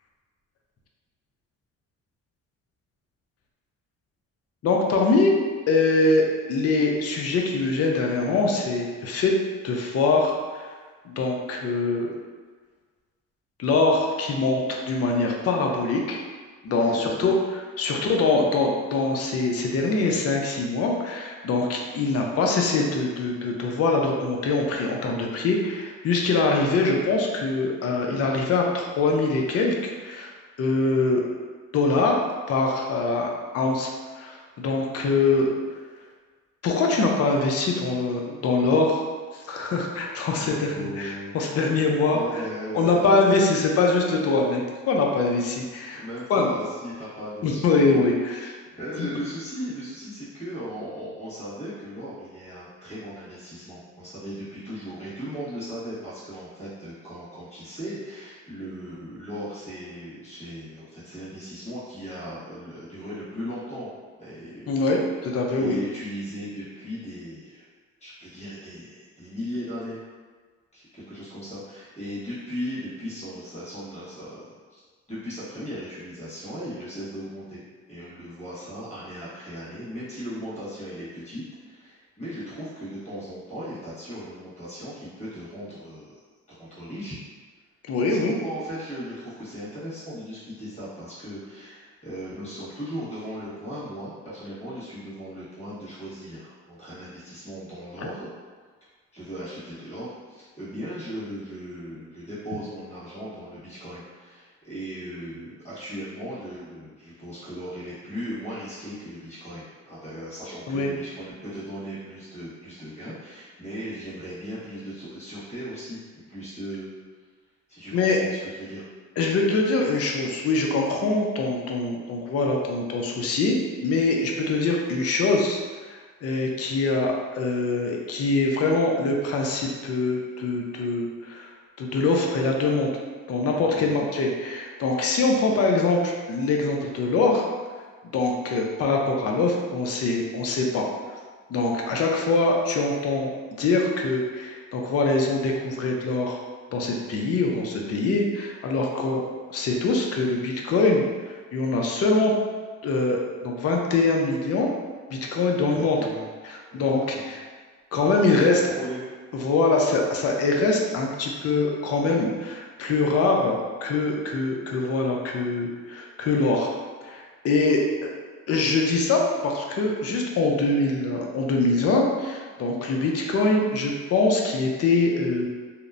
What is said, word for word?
Donc, parmi euh, les sujets qui me viennent dernièrement, c'est le fait de voir donc euh, l'or qui monte d'une manière parabolique, dans, surtout, surtout dans, dans, dans ces, ces derniers cinq six mois. Donc, il n'a pas cessé de, de, de, de voir d'augmenter en prix, en termes de prix, jusqu'il est arrivé, je pense que euh, il est arrivé à trois mille et quelques euh, dollars par euh, ounce. Donc, euh, pourquoi tu n'as pas investi dans, dans l'or dans ces, derniers dans ces derniers mois? On n'a pas investi, c'est pas juste toi, mais pourquoi on n'a pas investi? Même Pourquoi? toi, si t'as pas Oui, investi. oui. Euh, Le, le souci, le souci, c'est que on, on- on savait que l'or, il est un très bon investissement. On savait depuis toujours. Et tout le monde le savait parce qu'en fait, euh, quand, comme tu sais, le, l'or, c'est, c'est, en fait, c'est l'investissement qui a euh, duré le plus longtemps et Oui, qui, tout à fait, qui est oui. utilisé depuis des, je peux dire, des, des milliers d'années, quelque chose comme ça. Et depuis, depuis son, sa, son- sa- depuis sa première utilisation, il ne cesse d'augmenter. Et on le voit ça année après année, même si l'augmentation elle est petite. Mais je trouve que de temps en temps, il t'assure une augmentation qui peut te rendre, euh, te rendre riche. Et Oui, c'est oui. pourquoi, en fait, je, je trouve que c'est intéressant de discuter ça parce que euh, nous sommes toujours devant le point, moi, personnellement, je suis devant le point de choisir entre un investissement dans l'or, je veux acheter de l'or, ou bien je, je, je dépose mon argent dans le Bitcoin. Et euh, actuellement, je, je- je pense que l'or, il est plus, moins risqué que le Bitcoin, avec- euh, sachant que le Oui. Bitcoin peut te donner plus de, plus de gains, mais j'aimerais bien plus de sû- sûreté aussi, et plus de, si tu Mais comprends ce que je veux dire. je vais te dire une chose. Oui, je comprends ton, ton, donc voilà, ton, ton souci, mais je peux te dire une chose euh, qui a, euh, qui est vraiment le principe euh, de, de, de, de l'offre et la demande dans n'importe quel Mhm, marché. Donc, si on prend par exemple l'exemple de l'or, donc euh, par rapport à l'offre, on sait, on sait pas. Donc, à chaque fois, tu entends dire que, donc voilà, ils ont découvert de l'or dans ce pays ou dans ce pays, alors qu'on sait tous que le Bitcoin, il y en a seulement euh, donc vingt et un millions de Bitcoin dans le monde. exactement, Donc, exactement. quand même, il C'est reste, contrôlé. voilà, ça, ça il reste un petit peu quand même plus rare que, que, que voilà, que, que l'or. Et je dis ça parce que juste en deux mille, en deux mille vingt, donc le Bitcoin, je pense qu'il était euh,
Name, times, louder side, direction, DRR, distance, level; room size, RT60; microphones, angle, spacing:
voice 1, 4.6-5.3 5.7-9.3 9.6-10.7 11.0-12.2 13.6-16.2 16.6-17.3 17.8-30.3 30.6-31.2 31.7-32.2 32.5-33.3 33.5-33.9 34.1-35.5 36.6-39.0 39.3-42.2 42.7-46.5 47.4-48.5 49.0-49.1 64.7-65.8 87.9-88.3 98.0-98.1 110.7-110.9 117.9-118.2 119.2-131.5 131.8-132.9 133.3-137.5 138.1-140.9 141.5-146.4 146.7-149.2 149.5-151.0 151.5-152.3 152.8-154.7 155.1-156.0 156.5-157.4 157.9-158.6 159.3-166.7 167.0-168.1 168.5-175.5, left 3 dB, 55° left, 1 dB, 0.5 m, -23 dB
voice 2, 16.6-17.4 17.9-18.1 40.3-41.3 42.1-43.5 45.9-48.2 48.8-63.9 64.2-64.8 65.6-67.7 68.0-70.0 70.7-74.8 75.1-77.6 77.9-86.1 86.5-87.2 88.0-98.3 99.1-116.0 116.3-116.9 117.7-118.9 133.7-134.1 155.6-156.3 156.7-157.3 158.3-159.0, equal, 20° left, -10 dB, 1.5 m, -37 dB
2.8 x 2.0 x 2.5 m, 1.5 s
cardioid pair, 90°, 30 cm